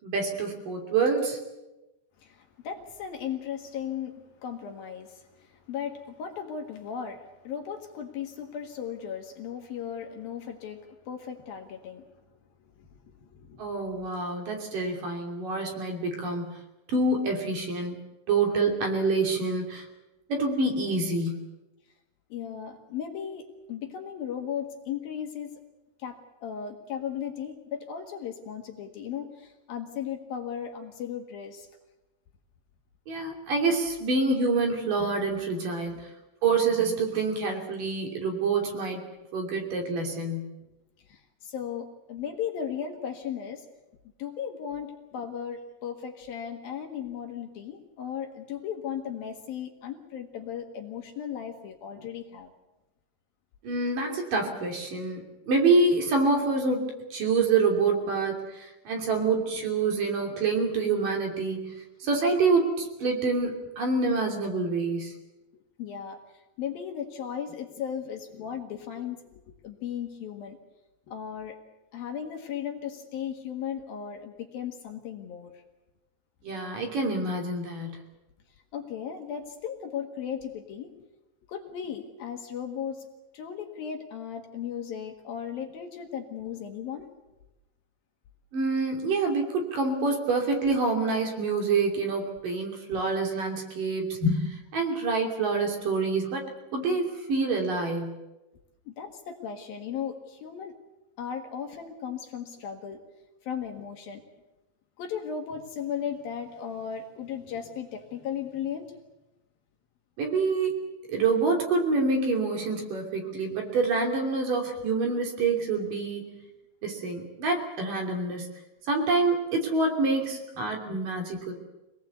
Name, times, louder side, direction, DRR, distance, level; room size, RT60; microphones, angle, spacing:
voice 1, 0.0-1.4 13.6-16.6 16.9-18.0 18.3-19.9 20.3-21.5 33.1-36.1 36.4-39.0 39.3-40.6 53.6-61.7 62.0-65.1 76.4-78.0 88.5-98.2 110.2-110.7 111.1-116.3 116.8-118.5 118.9-121.5, right 3 dB, 50° right, 2 dB, 4.2 m, -27 dB
voice 2, 2.2-12.1 12.8-13.8 22.3-25.5 26.0-31.7 41.1-43.7 44.2-52.5 57.3-57.4 59.1-59.2 59.5-59.6 65.5-70.6 71.1-71.6 71.9-75.6 78.7-80.9 81.5-83.1 83.3-87.1 92.9-93.0 98.9-100.7 101.2-103.0 103.4-104.2 105.0-108.9 115.1-115.2 121.3-121.5, left 8 dB, 60° left, 3 dB, 3.2 m, -36 dB
25.5 x 19.0 x 8.2 m, 1.0 s
omnidirectional pair, 5.1 m